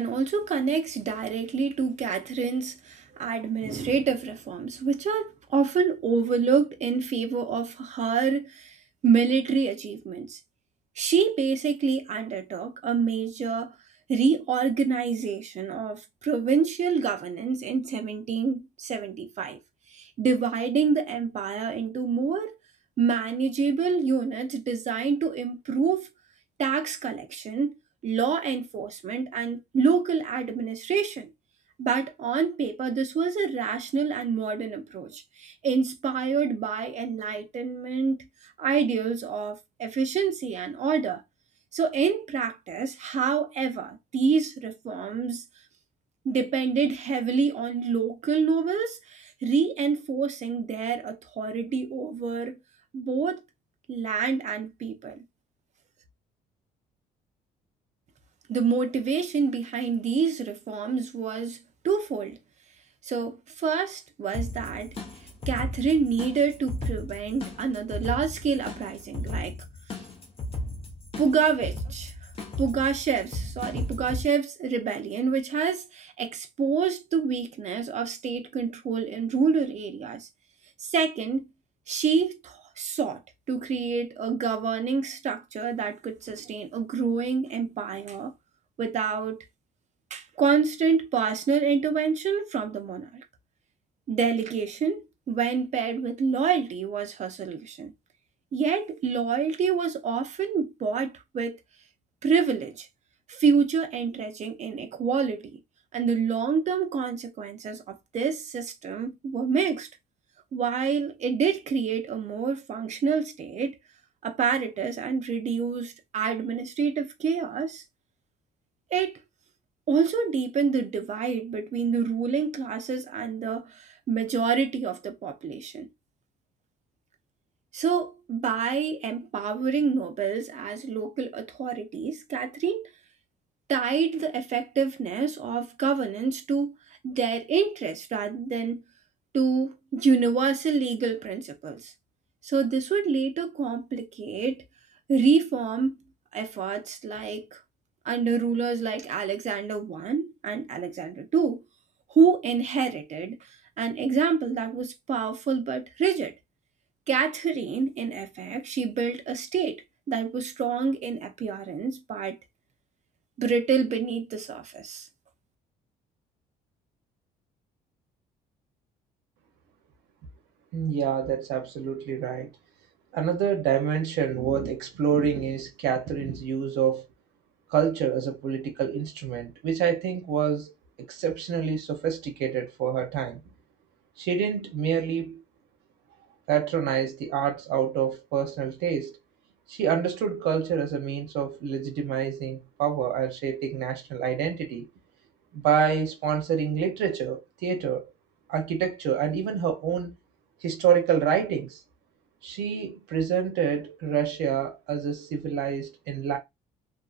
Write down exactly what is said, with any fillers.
and also connects directly to Catherine's administrative reforms, which are often overlooked in favor of her military achievements. She basically undertook a major reorganization of provincial governance in seventeen seventy-five, dividing the empire into more manageable units designed to improve tax collection, law enforcement, and local administration. But on paper, this was a rational and modern approach, inspired by Enlightenment ideals of efficiency and order. So, in practice, however, these reforms depended heavily on local nobles, reinforcing their authority over both land and people. The motivation behind these reforms was twofold. So, first was that Catherine needed to prevent another large scale uprising like Pugavich, Pugashev's, sorry, Pugashev's rebellion, which has exposed the weakness of state control in rural areas. Second, she th- sought to create a governing structure that could sustain a growing empire without constant personal intervention from the monarch. Delegation, when paired with loyalty, was her solution. Yet, loyalty was often bought with privilege, future entrenching inequality, and the long term consequences of this system were mixed. While it did create a more functional state apparatus and reduced administrative chaos, it also deepened the divide between the ruling classes and the majority of the population. So, by empowering nobles as local authorities, Catherine tied the effectiveness of governance to their interests rather than to universal legal principles. So, this would later complicate reform efforts like under rulers like Alexander the First and Alexander the Second, who inherited an example that was powerful but rigid. Catherine, in effect, she built a state that was strong in appearance but brittle beneath the surface. Yeah, that's absolutely right. Another dimension worth exploring is Catherine's use of culture as a political instrument, which I think was exceptionally sophisticated for her time. She didn't merely patronize the arts out of personal taste. She understood culture as a means of legitimizing power and shaping national identity. By sponsoring literature, theater, architecture, and even her own historical writings, she presented Russia as a civilized, enlightened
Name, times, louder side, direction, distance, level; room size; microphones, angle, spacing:
voice 1, 0.0-8.8 9.0-10.4 11.0-13.7 14.1-19.6 19.9-22.5 23.0-26.1 26.6-27.7 28.0-31.3 31.8-41.2 41.7-45.4 46.2-52.6 52.9-53.4 53.9-55.2 58.5-61.6 61.8-62.4 63.0-65.0 65.5-69.5 71.2-72.1 72.6-80.3 80.8-81.5 81.9-83.2 83.5-88.3 88.8-89.4 90.1-93.2 94.1-97.9 98.5-101.6 102.2-102.9 103.3-105.6 105.9-109.9 110.5-113.8 114.2-117.8 118.9-119.2 119.9-125.9 127.7-132.9 133.7-136.7 137.0-138.8 139.3-141.9 142.4-144.6 145.1-146.0 146.3-147.6 148.0-151.6 152.1-153.4 153.8-156.3 157.1-159.8 160.1-162.4 163.4-165.1, right 6 dB, 45° right, 0.6 m, -27 dB
sound 1, 64.3-74.2, left 1 dB, 35° left, 0.8 m, -35 dB
voice 2, 170.7-172.5 173.1-177.1 177.7-180.7 181.1-183.4 184.2-185.4 186.5-189.1 189.7-194.9 195.5-198.0 198.5-200.1 200.6-201.8 202.4-206.4, right 8 dB, 90° right, 0.7 m, -27 dB
2.7 x 2.3 x 2.4 m
cardioid pair, 110°, 17 cm